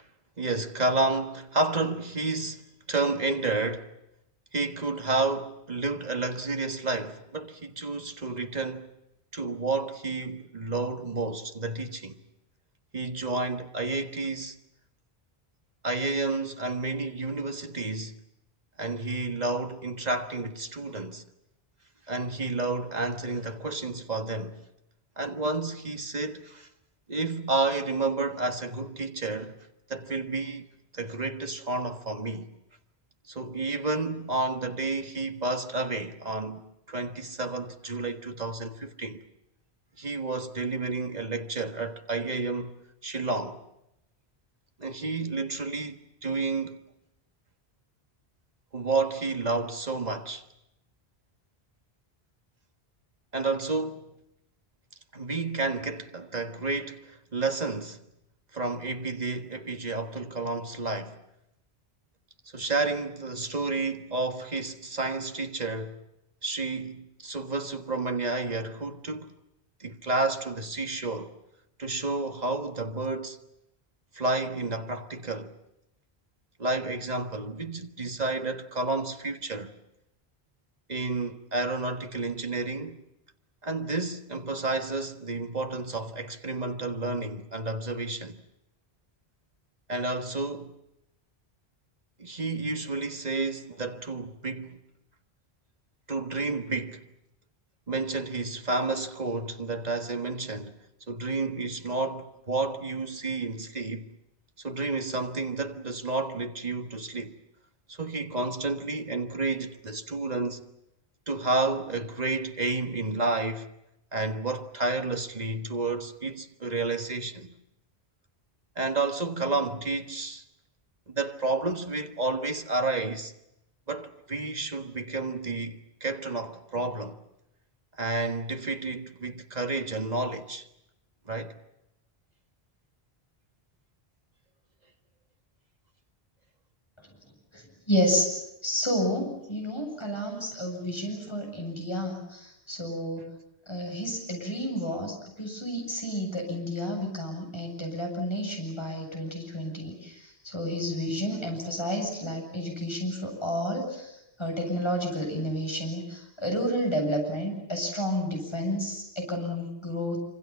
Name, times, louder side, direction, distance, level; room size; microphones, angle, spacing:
voice 1, 0.4-3.9 4.5-8.9 9.3-12.2 12.9-14.6 15.8-18.2 18.8-21.2 22.1-24.6 25.2-26.7 27.1-30.7 30.9-32.5 33.3-39.2 40.0-42.7 43.0-43.6 44.8-46.8 48.7-50.5 53.3-54.1 55.1-58.0 58.5-61.2 62.5-66.0 66.4-69.3 69.8-71.3 71.8-73.4 74.1-75.5 76.6-79.7 80.9-83.0 83.6-88.4 89.9-90.7 92.2-94.8 96.1-97.1 97.9-100.7 101.1-104.1 104.6-107.4 107.9-110.6 111.3-113.7 114.1-117.5 118.7-120.4 121.1-123.3 123.9-127.2 128.0-130.7 131.3-131.6, right 3 dB, 40° right, 1.7 m, -30 dB
voice 2, 137.5-138.3 138.6-143.3 143.7-160.2, equal, 25° left, 7.8 m, -31 dB
26.5 x 26.0 x 7.2 m
omnidirectional pair, 1.1 m